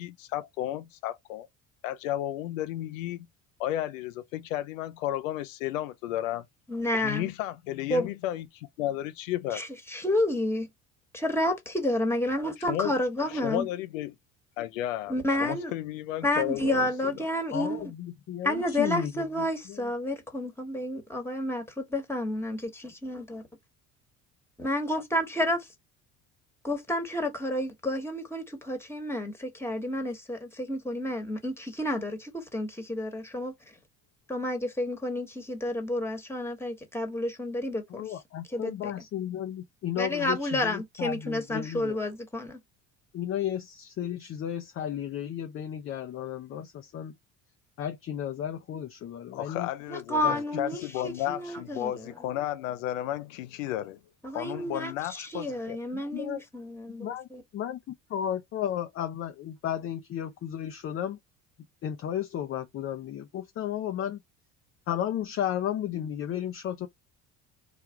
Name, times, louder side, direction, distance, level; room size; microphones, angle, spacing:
voice 1, 0.0-1.5 1.8-3.3 3.6-6.5 7.0-9.6 12.7-12.9 13.4-14.1 14.6-15.1 15.4-17.1 49.3-54.0 54.3-55.8, left 13 dB, 90° left, 0.5 m, -33 dB
voice 2, 6.7-7.3 7.9-8.1 9.5-10.7 11.1-13.7 15.1-15.7 16.2-17.9 18.4-22.6 23.0-23.4 24.6-25.6 26.6-33.5 34.3-38.0 38.5-38.9 40.0-42.6 49.9-52.3 54.2-57.4, left 1 dB, 5° left, 1.3 m, -30 dB
voice 3, 17.5-19.9 37.9-42.0 43.1-47.2 47.8-49.7 50.2-50.4 55.9-56.4 56.9-61.2 61.8-64.2 64.9-66.9, left 10 dB, 35° left, 0.5 m, -34 dB
3.2 x 2.3 x 3.5 m
hypercardioid pair, 75°, 38 cm